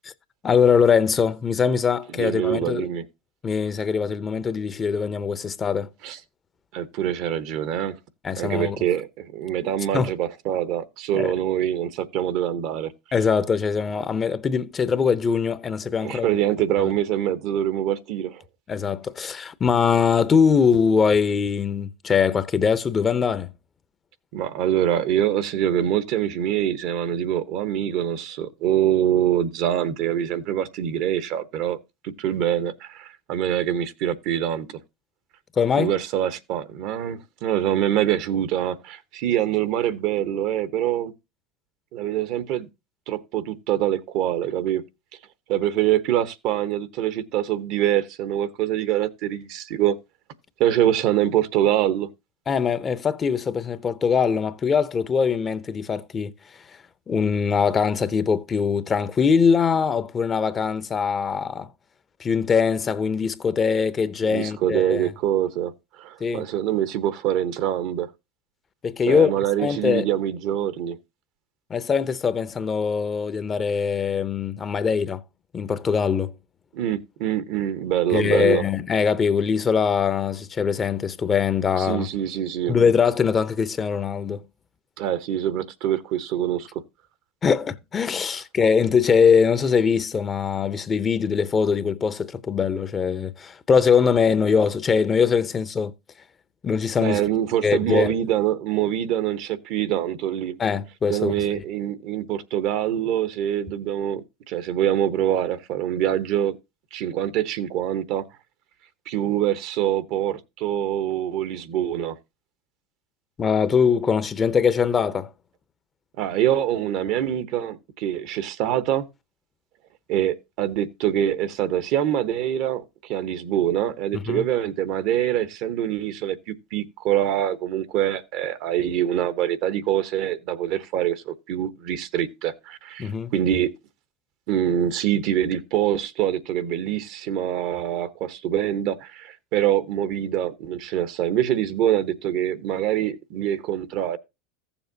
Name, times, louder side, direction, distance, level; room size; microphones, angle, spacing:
voice 1, 0.4-2.9 3.4-5.9 8.2-8.8 9.9-10.1 11.1-11.3 13.1-16.3 18.7-23.5 35.6-35.9 52.5-56.3 57.1-61.7 62.2-65.1 66.2-66.5 68.8-69.3 69.6-70.1 71.7-75.2 75.5-76.3 78.1-82.1 82.7-84.4 87.4-95.9 96.6-97.2 97.6-98.1 100.6-101.6 113.4-115.3 124.1-124.5 133.0-133.3, left 6 dB, 30° left, 0.7 m, -22 dB
voice 2, 2.1-3.0 6.0-6.2 6.7-8.0 8.4-12.9 16.0-18.4 24.3-31.8 32.0-34.7 35.8-41.1 41.9-42.7 43.1-44.8 45.5-50.0 50.6-52.1 64.3-65.7 66.0-68.1 69.1-71.0 76.7-78.6 81.8-82.7 85.0-86.8 97.0-100.6 101.1-106.6 106.9-108.2 109.1-112.2 116.2-119.1 120.1-133.7 134.5-144.2, right 11 dB, 60° right, 0.9 m, -24 dB
14.5 x 7.1 x 2.7 m
hypercardioid pair, 95°, 0 cm